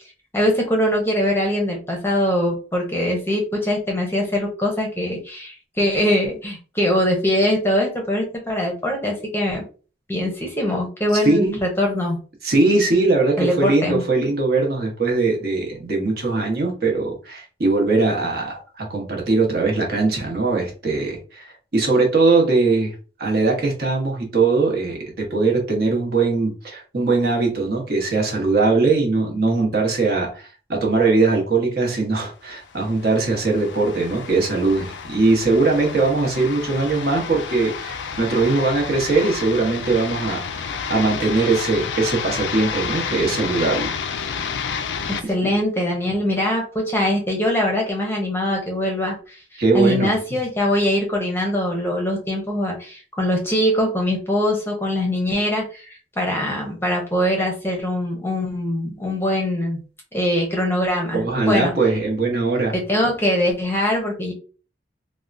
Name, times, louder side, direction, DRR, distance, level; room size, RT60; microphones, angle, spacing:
voice 1, 0.3-9.7 10.1-12.2 13.4-14.0 45.1-59.8 60.1-61.7 62.7-64.3, left 1 dB, 15° left, 0 dB, 0.7 m, -22 dB
voice 2, 11.2-11.6 12.4-22.9 23.2-43.9 45.4-45.5 49.6-50.1 61.1-62.7, right 3 dB, 55° right, -1 dB, 1.0 m, -20 dB
sound 1, 32.7-45.2, left 6 dB, 85° left, 0.4 m, -30 dB
3.5 x 2.1 x 2.5 m, 0.36 s
head